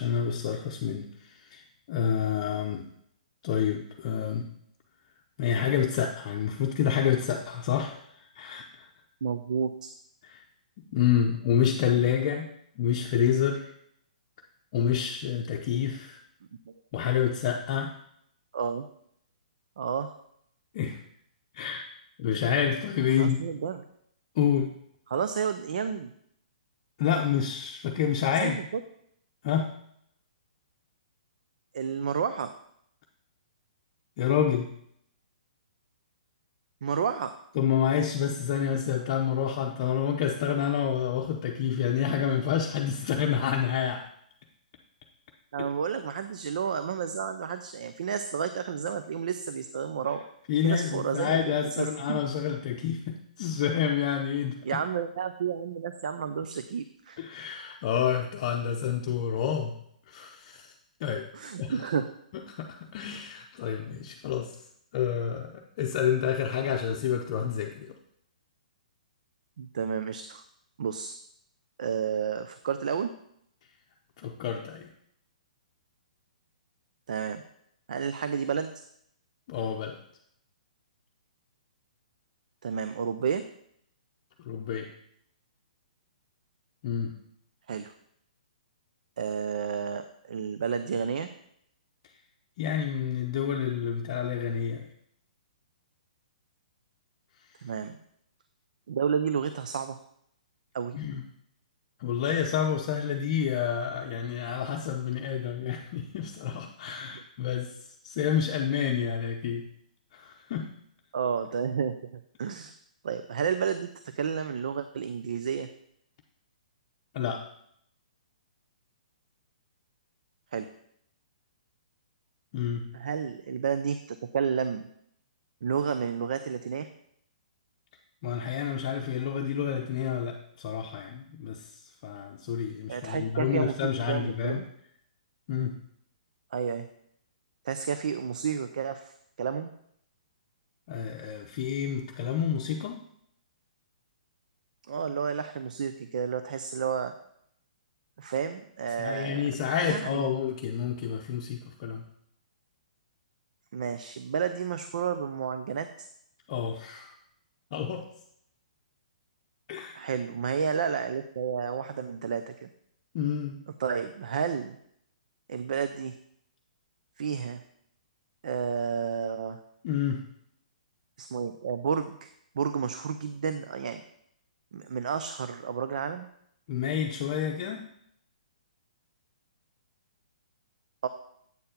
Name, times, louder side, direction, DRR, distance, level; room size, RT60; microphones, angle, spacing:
voice 1, 0.0-2.8 3.4-4.5 5.4-8.9 10.2-10.4 10.8-12.5 12.8-13.7 14.7-16.2 16.9-17.9 20.7-21.0 21.5-21.8 22.2-23.4 24.4-24.7 27.0-28.6 29.4-29.7 34.2-34.7 37.6-44.0 45.6-45.7 50.5-54.8 57.2-59.8 60.1-60.7 61.0-61.3 61.6-61.7 62.5-64.5 64.9-67.9 74.2-74.9 79.5-80.0 84.4-84.9 86.8-87.1 92.6-94.9 100.9-101.2 102.0-107.7 108.0-109.7 110.1-110.7 117.1-117.4 122.5-122.9 128.2-131.7 132.0-134.6 135.5-135.8 140.9-143.0 149.0-152.0 156.5-157.2 157.7-158.0 159.7-160.0 163.1-163.6 169.8-170.2 176.7-177.8, left 8 dB, 40° left, 1 dB, 0.7 m, -28 dB
voice 2, 9.2-9.9 16.7-16.8 18.5-18.9 19.8-20.1 23.2-23.8 25.1-26.1 28.4-28.8 31.7-32.5 36.8-37.3 45.5-50.3 50.6-52.2 54.6-57.2 61.3-62.1 67.6-67.7 69.6-70.4 70.8-71.2 71.8-73.1 77.1-77.4 77.9-78.8 82.6-83.4 87.7-87.9 89.2-91.3 97.6-98.0 98.9-100.0 100.7-101.0 107.1-107.2 111.1-112.7 113.0-115.7 120.5-120.7 122.9-124.9 125.6-126.9 132.9-134.6 136.5-136.9 137.6-139.7 144.9-147.1 148.2-149.6 149.8-150.3 153.7-156.1 159.9-162.7 163.8-164.8 165.5-166.2 167.2-167.6 168.4-169.6 171.2-172.3 172.5-174.0 174.7-176.3 181.0-181.1, right 7 dB, 70° right, 10 dB, 0.5 m, -31 dB
8.1 x 4.5 x 5.1 m, 0.71 s
hypercardioid pair, 150°, 4 cm